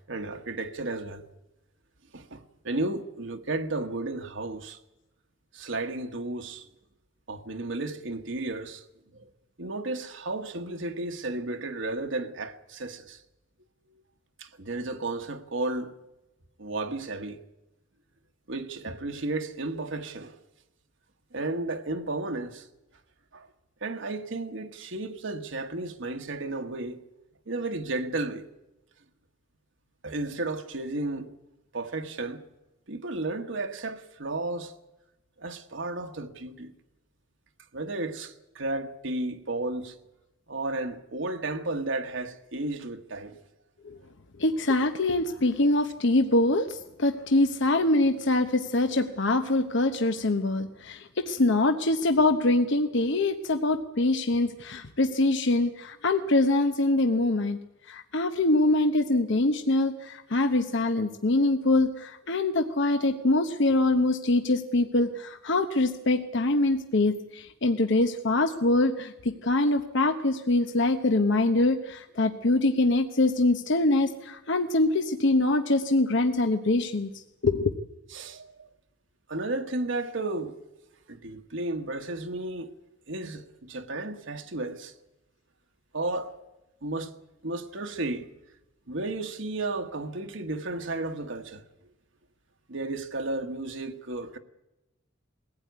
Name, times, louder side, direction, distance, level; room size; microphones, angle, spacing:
voice 1, 0.1-1.2 2.1-4.8 5.5-6.7 7.3-8.8 9.1-9.3 9.6-13.2 14.4-15.9 16.6-17.4 18.5-20.3 21.3-22.6 23.3-23.5 23.8-27.0 27.5-28.5 30.0-31.3 31.7-32.4 32.9-34.7 35.4-36.7 37.7-40.0 40.5-43.4 78.1-78.7 79.3-80.5 81.1-82.7 83.1-84.9 85.9-86.4 86.8-87.1 87.4-88.3 88.9-91.6 92.7-94.4, right 2 dB, 65° right, 1.4 m, -33 dB
voice 2, 44.4-57.6 57.9-77.1 77.4-77.7, left 2 dB, 65° left, 1.0 m, -24 dB
21.5 x 16.0 x 9.4 m
head